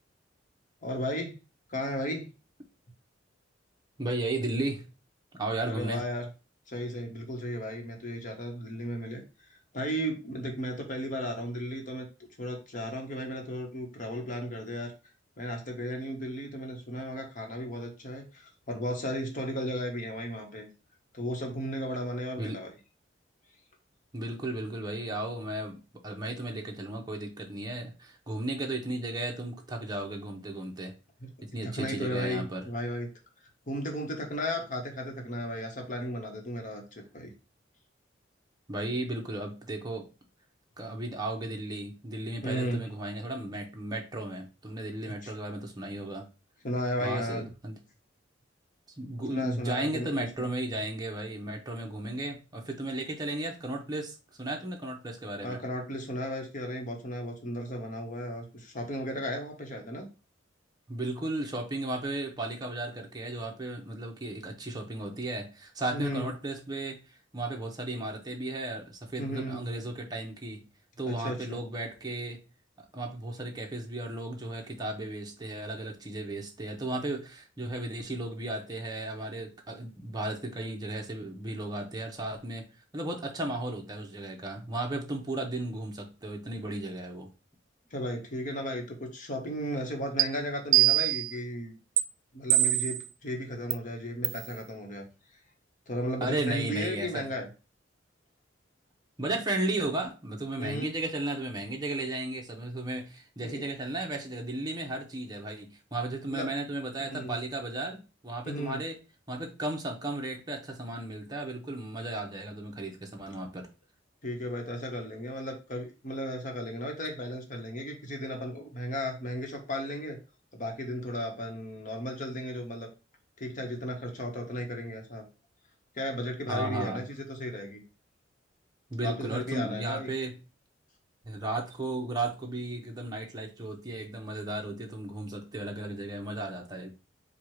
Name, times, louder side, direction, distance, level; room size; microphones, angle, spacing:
voice 1, 0.8-1.4 1.7-2.3 5.6-6.3 6.7-9.2 9.5-12.0 12.4-14.9 15.4-20.7 21.1-22.7 31.2-31.3 31.6-33.1 33.7-37.3 42.4-42.8 45.2-45.3 46.6-47.5 49.3-50.3 55.4-60.1 65.9-66.3 69.2-69.6 71.0-71.6 87.9-91.8 92.3-95.1 95.9-97.5 100.6-100.9 103.4-103.6 106.3-106.5 107.0-107.3 108.5-108.8 114.2-120.2 120.5-122.9 123.4-125.3 125.9-127.8 129.0-130.1, equal, 45° left, 1.2 m, -35 dB
voice 2, 4.0-4.9 5.3-6.0 22.4-22.6 24.1-25.8 26.0-30.9 31.4-32.7 38.7-40.1 40.8-46.3 47.0-47.8 49.0-55.6 60.9-70.6 71.0-72.4 72.8-82.7 82.9-87.3 96.2-97.3 99.2-109.0 109.3-113.7 126.5-127.0 128.9-130.4 131.2-136.9, right 2 dB, 20° right, 0.9 m, -35 dB
sound 1, 90.2-90.3 90.7-91.3 92.0-92.1 92.5-93.0 93.7-93.8 94.2-94.5, right 15 dB, 80° right, 0.4 m, -23 dB
4.6 x 2.4 x 4.7 m
head